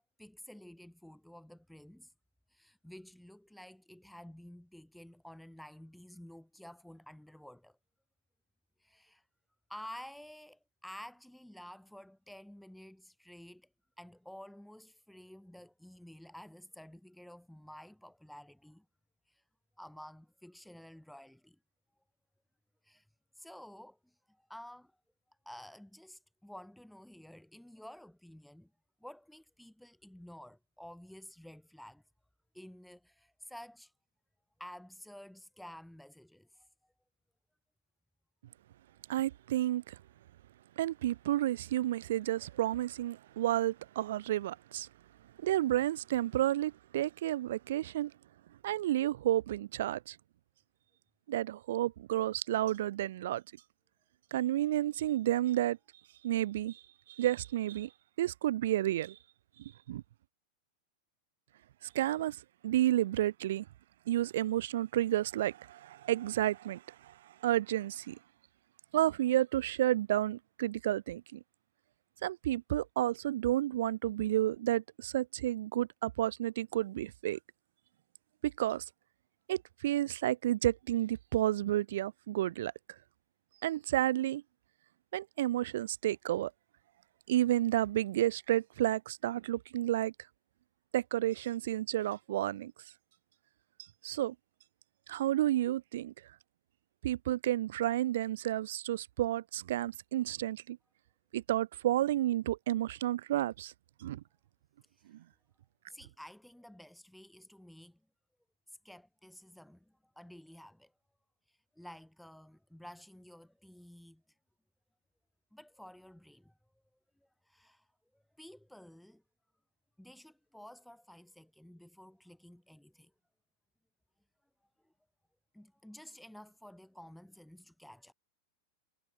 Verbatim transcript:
pixelated photo of the prince, which looked like it had been taken on a nineties Nokia phone underwater. I actually laughed for ten minutes straight and almost framed the email as a certificate of my popularity among fictional royalty. So, um, uh, just want to know here, in your opinion, what makes people ignore obvious red flags in uh, such absurd scam messages? I think when people receive messages promising wealth or rewards, their brains temporarily take a vacation and leave hope in charge. That hope grows louder than logic, conveniencing them that maybe, just maybe, this could be a real. Scammers deliberately use emotional triggers like excitement, urgency, or fear to shut down critical thinking. Some people also don't want to believe that such a good opportunity could be fake because it feels like rejecting the possibility of good luck. And sadly, when emotions take over, even the biggest red flags start looking like decorations instead of warnings. So, how do you think people can train themselves to spot scams instantly without falling into emotional traps? See, I think the best way is to make skepticism a daily habit, like um, brushing your teeth, but for your brain. People, they should pause for five seconds before clicking anything, just enough for their common sense to catch up.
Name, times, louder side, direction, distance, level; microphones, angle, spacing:
voice 1, 0.2-2.1 2.5-7.8 8.8-9.2 9.7-13.7 14.0-18.9 19.3-19.4 19.8-21.6 22.8-23.1 23.4-25.0 25.3-28.7 29.0-32.0 32.5-33.9 34.6-36.9 104.9-105.2 105.9-108.0 108.7-110.9 111.5-114.2 115.5-116.6 117.2-117.9 118.1-119.2 120.0-123.1 124.8-124.9 125.5-128.1, left 1 dB, ahead, 4.0 m, -52 dB
voice 2, 39.1-39.9 40.8-44.9 45.4-48.1 48.6-50.2 51.3-53.4 54.3-55.8 56.2-56.8 57.1-57.9 58.2-59.2 59.6-60.0 61.9-62.4 62.6-63.6 64.1-66.8 67.4-68.2 68.9-71.4 72.2-77.4 78.4-78.8 79.5-82.7 83.6-84.4 85.1-86.5 87.3-90.1 90.9-92.7 94.0-94.3 95.1-96.1 97.0-100.8 101.3-103.7 104.0-104.2 105.1-105.2, right 13 dB, 55° right, 1.1 m, -31 dB
figure-of-eight pair, 90°, 0 cm